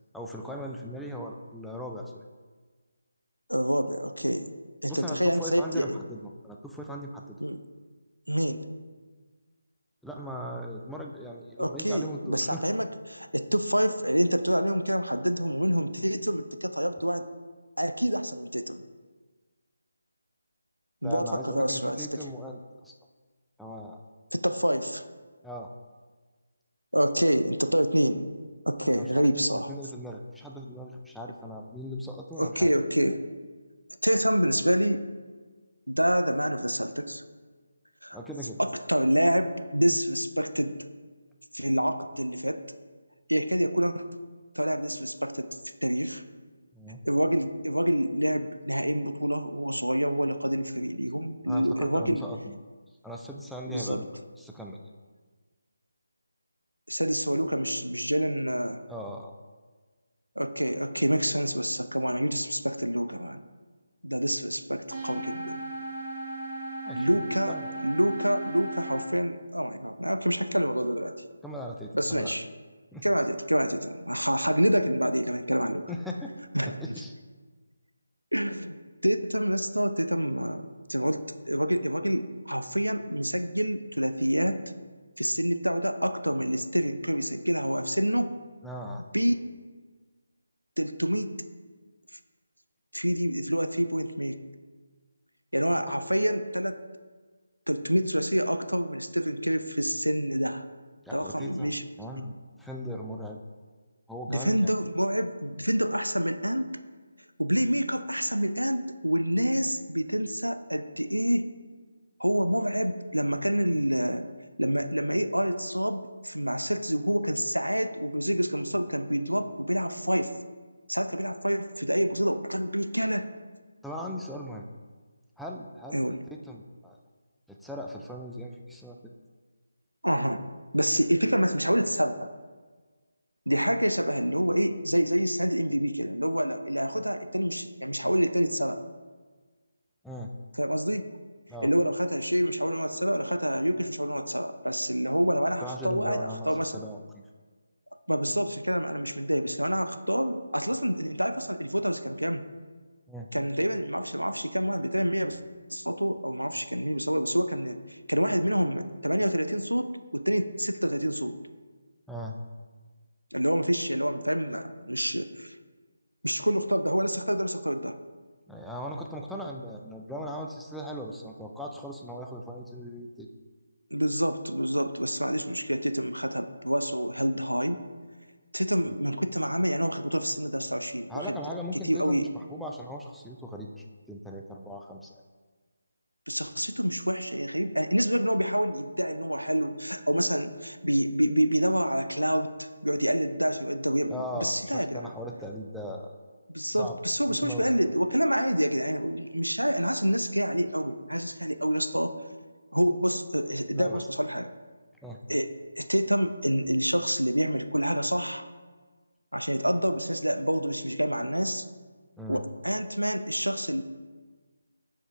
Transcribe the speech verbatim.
او في القائمه اللي في دماغي هو الرابع سوري. الرابع اوكي. بص انا التوب فايف عندي انا محددهم، انا التوب فايف عندي محددهم. مين؟ لا ما المره يعني لما يجي عليهم الدور. فاهمك. التوب فايف اللي انت بتقول عليهم كده محددهم ومنهم تيتل، انت كده طيرت واحد اكيد احسن من تيتل. ده انا عايز اقول لك ان في تيتم واند اصلا هو في التوب فايف. اه اوكي انت بتقول مين؟ انا مش عارف مين الاثنين اللي في دماغي، مفيش حد في دماغي، مش عارف انا مين اللي مسقطه انا مش عارف. اوكي اوكي تيتل بالنسبه لي ده ذا مان في السلتكس. اه كده كده اكتر لاعب ديسريسبكتد في العقد اللي فات، يكاد يكون طلع ديسريسبكتد في التاريخ. مم. الراجل الراجل لعب نهائيين بطولة وهو صغير وهو اللي قاد الفريق ليهم انا افتكرت انا و مسقط مين، انا السادس عندي هيبقى لوكا بس كمل يعني. السادس هو لوكا مش مش جيلن. اه اه آه. اوكي اوكي ميك سنس، بس كمان يو ديسريسبكتنج لوكا، ده ديسريسبكت قوي جدا. ماشي لوكا كمل. لوكا لوكا حرفيا او ماي جاد. اوكي مش هنتكلم الموضوع ده دلوقتي، كمل على تيتم، بس كمل على ماشي. تيتم. نتكلم عن تيتل نتكلم عن تيتل هخلدك اللي بعديها نتكلم عن لوكا. ماشي. تيتم يا اسطى، تيتم زي ما قلت الراجل الراجل حرفيا مسجل ثلاثيات في السن بتاعه ده اكتر من ستيفن كيري سجلها وهو في سنه اه ب ثلاثمية في دي في ثلاث بوينت ميكنج. يعني هو حرفيا ثلاث ثلاثمية ثلاثيه اكتر من ستيفن كيري في السن ده. لا هو تيتم فمش كمان فندر مرعب، هو كمان يعني. ديفندر مرعب، ديفندر احسن من انت، وبلاي ميكر احسن من انت، والناس بتنسى قد ايه هو مرعب. لما كان ال... لما لما ايه ار اتصاب في مع السلتكس، وهو كان ساعات وبوزيجس كان مصاب كان بيدروب وبيلعب فايف، ساعات كان بيلعب فايف في دقايق بسيطه وكان بيكابح. طب انا عندي سؤال مهم، هل هل ايه تيتم اتسرق في الفاينلز ام في بي السنه اللي فاتت؟ اها بس الفكره مش حاول تسرق، دي حاجه شبه اللي هو ايه زي زي السنه دي ام في بي كده، اللي هو اللي هياخدها التاني مش يعني مش هقول لي التاني اتسرق. امم فاهم قصدي؟ اللي هو اه لو خدها شيء مش هقول ان هو اتسرق، لو خدها يوكيتش مش هقول ان هو اتسرق، بس ان هو لو انا بصراحه جيرين هختار براون واحد عمل هختار سلسله مخيفه. ما بالظبط عشان كده انا مش متضايق، بس لو انا هختار اصل اصلا انت عارف اصلا الفوترز كان كام؟ مم. كان تقريبا ما اعرفش ما اعرفش كام واحد بتاع مية صوتوا، او ما اعرفش كان مين بيصوت، بس هو كان كان واحد منهم ثمانية وثلاثين صوت والتاني ستة وثلاثين صوت. اه اللي هو مفيش اللي هو فاهم، مش مش كله اختار ده، هو لسه اختار ده لسه اختار ده. يعني هو انا كنت مقتنع ان ان براون عمل سلسله حلوه، بس ما توقعتش خالص ان هو ياخد الفاينلز ام في بي. بالظبط بالظبط، بس ما عنديش مشكله تيتم خدها براسه هيلد هاي. تيتم من كنت ما عامل يعني هو واخد بطوله في السن ده خمسة وعشرين. هقول لك على حاجه، ممكن تيتم مش كليرلي محبوب عشان هو شخصيته غريبه شويتين ثلاثه اربعه خمسه يعني. شخصيته مش وحشه، هي غريب يعني. الناس بيقولوا ان هو بيحاول يدعي ان هو حلو، او مثلا بي بي بي بيدور على كلاود، بيقعد يقلد ده عشان يبقى تويب، اه بس شفت انا حوار التقليد ده صعب، بالظبط. بس هو مش ميكي ماوس كده. بيقلد، هو كلام عادي يا جدع. مش عارف، انا حاسس الناس جايه عليه قوي، حاسس جايه عليه قوي يا اسطى. هو بص لا بس بص على حاجه. اه إيه، تهتم ان الشخص اللي بيعمل كل حاجه صح عشان يتقدر، بس نفس الوقت برضه مش بيجمع الناس. امم وانت مان الشخص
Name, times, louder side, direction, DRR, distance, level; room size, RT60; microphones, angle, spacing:
voice 1, 0.1-2.2 4.9-6.2 6.4-7.4 10.0-12.6 21.0-22.9 23.6-24.0 25.4-25.7 28.9-32.7 38.1-38.6 46.7-47.0 51.5-52.6 53.0-54.1 54.4-54.8 58.9-59.3 66.8-67.2 67.5-67.7 71.4-72.3 72.9-73.0 75.9-76.3 76.8-77.1 88.6-89.0 95.9-96.0 101.0-103.4 104.1-104.7 123.8-124.7 125.4-127.0 127.5-129.1 140.0-140.3 141.5-141.7 145.6-146.5 146.7-147.0 153.1-153.3 162.1-162.4 168.5-173.3 178.9-179.0 181.1-185.2 194.1-196.1 196.7-197.0 197.3-197.9 203.7-204.1 205.0-205.2 212.2-212.4, equal, ahead, 0 dB, 0.3 m, -39 dB
voice 2, 3.5-4.5 4.8-6.0 7.4-7.6 8.3-8.6 11.6-17.3 17.8-18.8 21.0-22.2 24.3-25.0 26.9-28.3 28.7-29.7 32.4-33.2 34.0-35.0 35.9-37.2 38.0-38.2 38.6-40.8 41.5-42.6 43.3-44.0 44.6-45.5 45.8-46.2 47.1-52.3 53.7-54.0 56.9-58.8 60.4-63.4 64.0-65.6 66.9-71.2 71.9-72.5 73.0-75.9 76.5-76.8 78.3-84.6 85.2-88.3 89.1-89.4 90.8-91.3 92.9-94.4 95.5-96.8 97.7-100.6 101.1-101.8 104.3-106.7 107.4-111.5 112.2-114.3 114.6-120.3 120.9-123.3 125.9-126.2 130.0-130.4 130.7-132.3 133.5-138.8 140.6-141.1 141.6-146.8 148.1-152.5 153.3-155.4 155.7-161.4 163.3-165.5 166.2-168.0 173.9-177.8 178.5-181.4 181.8-182.3 186.3-195.1 196.5-202.1 202.7-204.5 205.3-205.5 205.8-208.4 209.3-211.7 212.3-213.8, equal, 90° right, 10 dB, 0.4 m, -27 dB
sound 1, 64.9-69.0, right 2 dB, 25° right, 1.6 m, -37 dB
6.6 x 4.5 x 3.5 m, 1.4 s
figure-of-eight pair, 155°, 0 cm